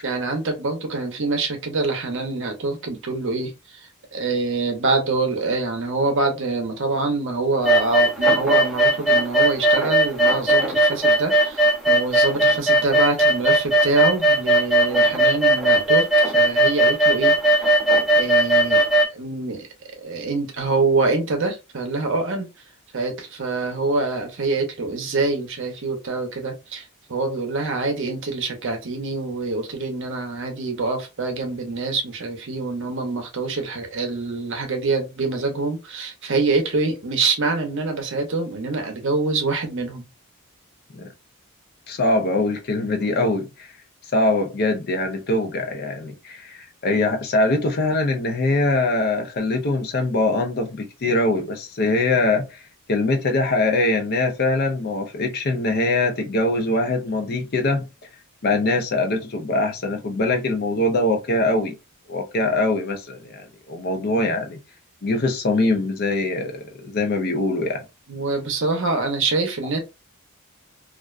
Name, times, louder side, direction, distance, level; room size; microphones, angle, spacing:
voice 1, 0.0-3.5 4.1-17.7 18.1-18.8 19.1-19.7 20.0-22.5 22.9-40.0 68.1-69.8, right 3 dB, 55° right, 0.7 m, -25 dB
sound 1, 7.6-19.0, right 1 dB, ahead, 0.7 m, -17 dB
voice 2, 41.9-43.7 44.1-52.6 52.9-57.9 58.4-61.7 62.1-64.6 65.0-67.8, left 2 dB, 45° left, 0.5 m, -22 dB
2.4 x 2.2 x 2.4 m
head